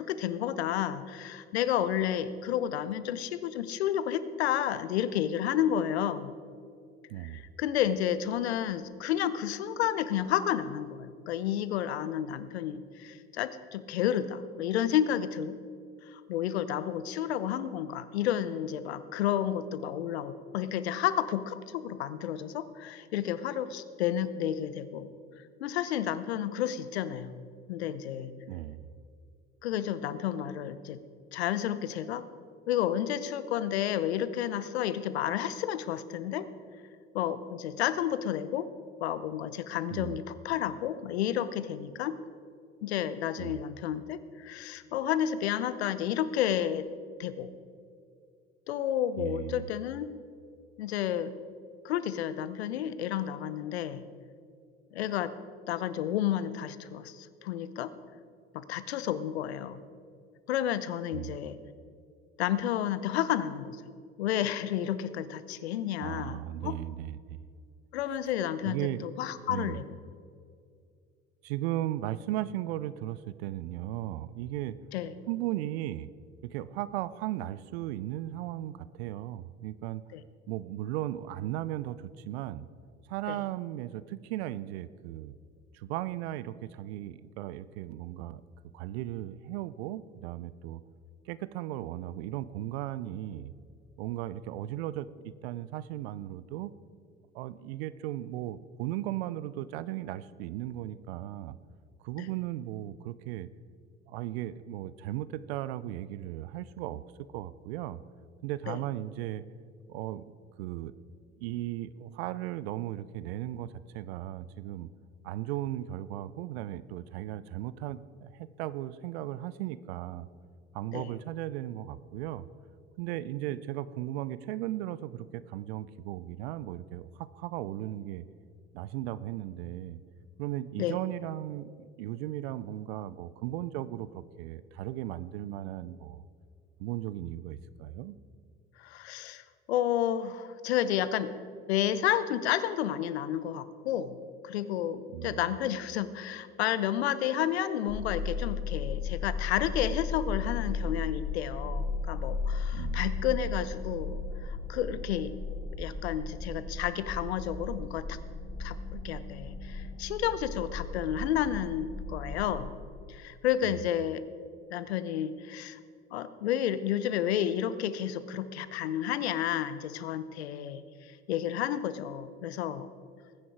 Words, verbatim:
그렇게 된 거다. 내가 원래 그러고 나면 좀 쉬고 좀 치우려고 했다." 인제 이렇게 얘기를 하는 거예요. 네. 근데 인제 저는 그냥 그 순간에 그냥 화가 나는 거예요. 그러니까 이걸 아는 남편이 짜증 좀 게으르다 뭐 이런 생각이 들고 뭐 '이걸 나보고 치우라고 한 건가?' 이런 인제 막 그런 것도 막 올라오고 그러니까 이제 화가 복합적으로 만들어져서 이렇게 화를 수 내는 내게 되고 뭐 사실 남편은 그럴 수 있잖아요. 근데 인제 네. 그게 좀 남편 말을 이제 자연스럽게 제가 "이거 언제 치울 건데 왜 이렇게 해 놨어?" 이렇게 말을 했으면 좋았을 텐데 뭐 이제 짜증부터 내고 막 뭔가 제 감정이 음. 폭발하고 막 이렇게 되니까 인제 나중에 네. 남편한테 "어 화내서 미안하다." 이제 이렇게 되고 또 뭐 어쩔 예. 때는 인제 그럴 때 있잖아요. 남편이 애랑 나갔는데 애가 나간 지 오 분 만에 다시 들어왔어. 보니까 막 다쳐서 온 거예요. 그러면 저는 네. 인제 남편한테 화가 나는 거죠. "왜 애를 이렇게까지 다치게 했냐." 아 어? 네네네. 그러면서 이제 남편한테 이게 또 막 화를 네. 내고. 지금 말씀하신 거를 들었을 때는요. 이게 네. 충분히 이렇게 화가 확 날 수 있는 상황 같아요. 그러니깐 네. 뭐 물론 안 나면 더 좋지만 네. 사람에서 특히나 인제 그 주방이나 이렇게 자기가 이렇게 뭔가 그 관리를 해 오고 그다음에 또 깨끗한 걸 원하고 이런 공간이 뭔가 이렇게 어질러져 있다는 사실만으로도 어 이게 좀 뭐 보는 것만으로도 짜증이 날 수도 있는 거니까 그 네. 부분은 뭐 그렇게 아 이게 뭐 "잘못됐다."라고 얘기를 할 수가 없을 것 같고요. 근데 네. 다만 인제 어 그 이 화를 너무 이렇게 내는 거 자체가 지금 안 좋은 결과고 그다음에 또 자기가 잘못한 했다고 생각을 하시니까 방법을 네. 찾아야 되는 것 같고요. 근데 인제 제가 궁금한 게 최근 들어서 그렇게 감정 기복이나 뭐 이렇게 확 화가 오르는 게 나신다고 했는데 그러면 네. 이전이랑 요즘이랑 뭔가 뭐 근본적으로 그렇게 다르게 만들 만한 뭐 근본적인 이유가 있을까요? 어 제가 이제 약간 매사에 좀 짜증도 많이 나는 것 같고 그리고 이제 음. 남편이 무슨 말 몇 마디 하면 뭔가 이렇게 좀 이렇게 제가 다르게 해석을 하는 경향이 있대요. 그러니까 뭐 음. 발끈해 가지고 그렇게 약간 이제 제가 자기 방어적으로 뭔가 탁 답 이렇게 약간 신경질적으로 답변을 한다는 거예요. 그러니까 네. 인제 남편이 "어 왜 이러 요즘에 왜 이렇게 계속 그렇게 반응하냐." 인제 저한테 얘기를 하는 거죠. 그래서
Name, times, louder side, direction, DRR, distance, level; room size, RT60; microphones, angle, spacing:
voice 1, 0.0-6.3 7.2-15.6 16.1-25.1 25.6-27.4 27.7-28.3 29.6-31.0 31.3-32.3 32.7-36.5 37.1-38.7 39.0-42.2 42.8-46.9 47.2-47.5 48.7-50.1 50.8-51.4 51.8-54.1 54.9-55.3 55.7-57.9 58.5-59.8 60.5-61.6 62.4-63.8 64.2-66.7 67.9-69.8 74.9-75.1 80.1-80.2 83.3-83.4 102.2-102.3 108.7-108.8 120.9-121.1 130.8-131.0 138.8-141.3 141.7-144.2 144.4-155.3 155.8-158.2 158.6-162.7 163.1-164.2 164.7-165.8 166.1-172.9, left 10 dB, 80° left, 14 dB, 0.8 m, -31 dB
voice 2, 7.1-7.4 28.5-28.9 39.9-40.2 43.4-43.6 49.2-49.7 61.1-61.4 66.0-67.5 68.6-69.1 69.5-69.8 71.4-74.8 75.3-76.1 76.4-80.0 80.5-82.7 83.1-85.3 85.7-88.4 88.7-90.8 91.3-93.5 94.0-96.7 97.3-101.6 102.0-103.5 104.1-107.0 107.3-108.0 108.4-109.4 109.9-110.3 110.6-110.9 111.4-114.9 115.2-120.3 120.7-122.5 123.0-128.2 128.7-130.0 130.4-136.2 136.8-138.2 145.1-145.5 152.7-153.1 163.6-163.8, right 14 dB, 75° right, 17 dB, 0.6 m, -36 dB
sound 1, 147.9-162.6, left 4 dB, 15° left, 3.0 m, -35 dB
20.0 x 9.9 x 4.7 m, 2.3 s
hypercardioid pair, 60°, 31 cm